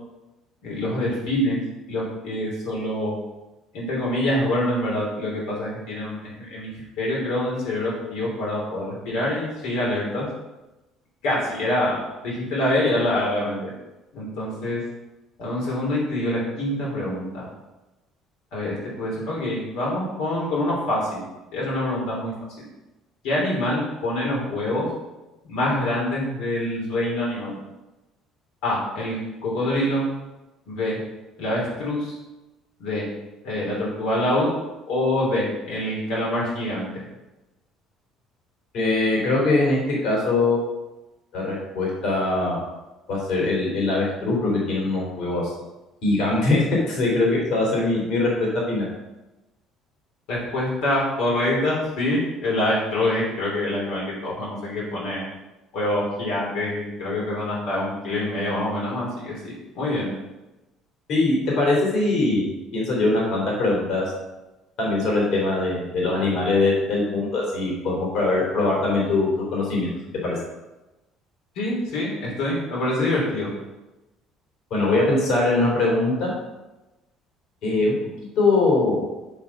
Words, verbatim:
eh, los delfines, los que solo, entre comillas, bueno, en verdad lo que pasa es que tienen un hem- hemisferio, creo, del cerebro activo para poder respirar y seguir alertas. Casi, era, dijiste la B y era la A, realmente. Entonces, dame un segundo y te digo la quinta pregunta. A ver, este puede ser. Ok, vamos con, con uno fácil. Te voy a hacer una pregunta muy fácil. ¿Qué animal pone los huevos más grandes del reino animal? A, el cocodrilo. B, el avestruz. D, eh, la tortuga laúd. O D, el calamar gigante. Eh, creo que en este caso la respuesta va a ser el, el avestruz, porque tiene unos huevos gigantes. Entonces creo que esa va a ser mi, mi respuesta final. Respuesta correcta, sí, el avestruz es creo que el animal que todos conocen que pone huevos gigantes, creo que pesan hasta un kilo y medio más o menos, así que sí, muy bien. Sí, ¿te parece si pienso yo unas cuantas preguntas también sobre el tema de, de los animales de- del mundo, así podemos probar, probar también tu- tus conocimientos? ¿Te parece? Sí, sí, estoy, me parece divertido. Bueno, voy a pensar en una pregunta eh, un poquito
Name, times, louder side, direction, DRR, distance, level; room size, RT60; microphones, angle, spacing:
voice 1, 0.6-1.6 1.9-3.1 3.7-6.7 7.0-10.3 11.2-12.0 12.2-13.7 14.1-14.8 15.4-17.5 18.5-21.2 21.5-22.3 23.2-24.9 25.5-27.5 28.6-30.1 30.7-31.0 31.4-32.1 32.8-33.0 33.4-34.5 34.9-36.9 50.3-55.2 55.7-60.1 71.5-73.5, left 1 dB, 85° left, -5 dB, 3.1 m, -25 dB
voice 2, 38.7-40.6 41.3-42.6 43.1-45.5 46.0-48.9 61.1-64.0 64.8-69.9 70.2-70.3 74.7-76.3 77.6-77.9 78.4-79.0, left 2 dB, 65° left, -3 dB, 3.4 m, -22 dB
7.2 x 6.5 x 5.4 m, 1.0 s
cardioid pair, 145°, 0 cm